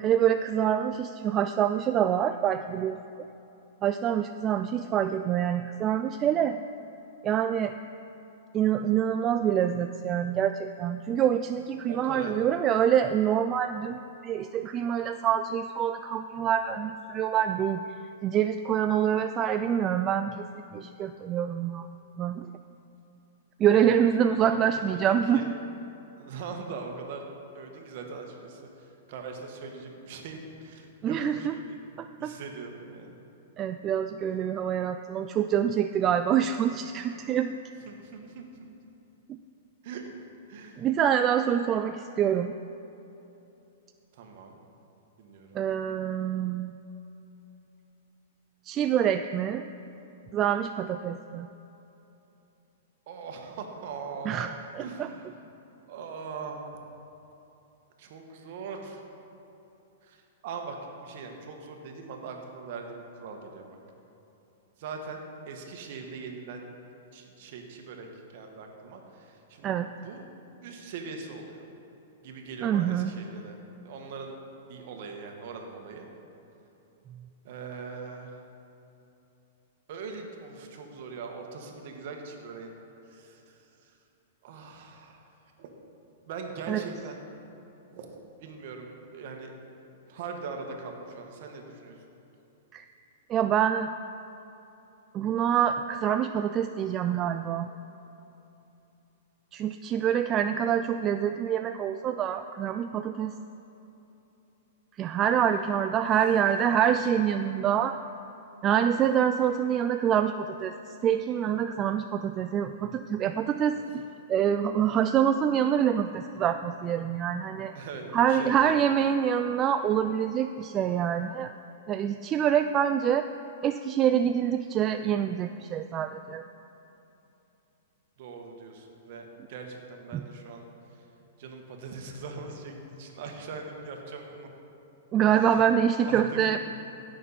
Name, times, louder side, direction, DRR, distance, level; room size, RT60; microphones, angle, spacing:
voice 1, 0.0-3.3 3.8-6.6 7.2-7.7 8.5-17.8 18.2-21.9 22.2-22.5 23.6-25.5 31.0-31.5 32.0-32.4 33.6-37.6 39.3-39.4 40.8-42.6 45.5-46.7 48.6-49.7 50.3-51.5 54.3-54.5 54.8-55.1 69.6-69.9 72.6-73.1 86.7-86.8 92.7-92.9 93.3-93.9 95.1-97.7 99.5-103.4 105.0-108.0 108.6-114.0 114.3-117.7 118.1-121.5 121.9-123.3 123.6-126.4 130.1-130.3 135.1-136.6, right 9 dB, 30° right, 9 dB, 0.3 m, -26 dB
voice 2, 11.9-12.5 23.9-25.5 26.2-27.2 27.5-31.8 32.2-33.1 37.8-38.7 39.8-40.0 40.5-40.9 44.1-44.6 45.2-45.6 53.1-54.4 54.8-55.3 55.9-56.6 58.0-59.0 60.0-60.8 61.0-63.7 64.8-66.6 67.1-69.7 70.0-70.3 70.6-71.7 72.2-74.4 74.7-76.1 77.4-78.4 79.9-82.7 83.1-84.0 84.4-85.3 85.6-85.7 86.3-87.2 87.9-89.5 90.1-92.0 107.1-107.2 113.5-113.8 117.7-118.8 128.2-130.7 130.9-131.0 131.4-134.5 135.3-135.6 135.9-136.4, right 4 dB, 55° right, 3 dB, 1.6 m, -41 dB
16.0 x 6.6 x 4.2 m, 3.0 s
hypercardioid pair, 115°, 0 cm